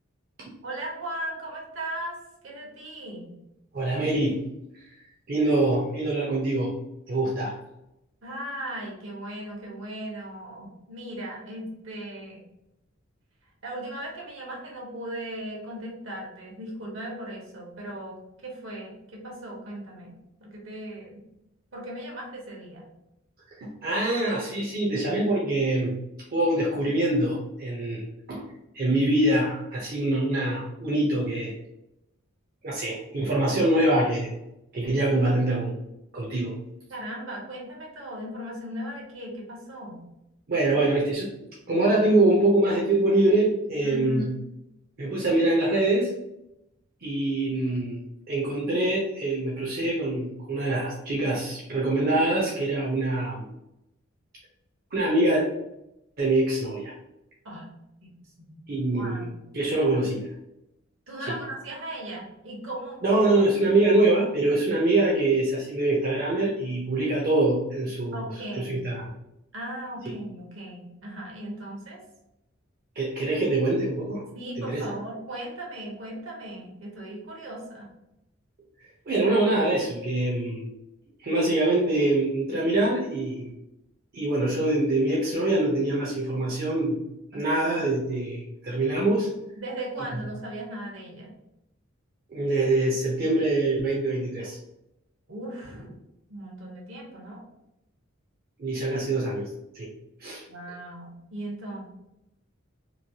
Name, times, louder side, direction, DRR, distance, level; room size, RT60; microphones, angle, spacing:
voice 1, 0.6-3.3 8.2-12.4 13.6-21.2 21.7-22.9 36.9-40.0 43.8-44.4 57.4-57.6 58.0-58.6 58.9-59.3 61.1-63.3 68.1-68.8 69.5-72.0 74.3-77.9 87.3-87.7 89.6-91.3 95.3-95.9 96.3-97.4 100.5-101.8, right 1 dB, 70° right, -2 dB, 1.0 m, -37 dB
voice 2, 3.7-4.4 4.7-4.9 5.3-6.7 7.1-7.5 23.6-25.9 26.3-28.4 28.7-31.6 32.6-34.3 34.7-35.7 36.1-36.5 40.5-41.3 41.7-44.3 45.0-46.1 47.0-48.0 48.3-53.5 54.9-55.4 56.2-56.9 58.7-60.3 61.3-61.4 63.0-68.2 68.6-69.1 70.0-70.1 73.0-74.2 74.7-74.8 79.1-80.7 81.2-83.5 84.1-87.0 87.3-89.3 92.3-94.6 98.6-99.5 99.7-99.9 100.2-100.4, right 2 dB, 50° right, -5 dB, 0.6 m, -24 dB
3.0 x 2.2 x 2.7 m, 0.88 s
head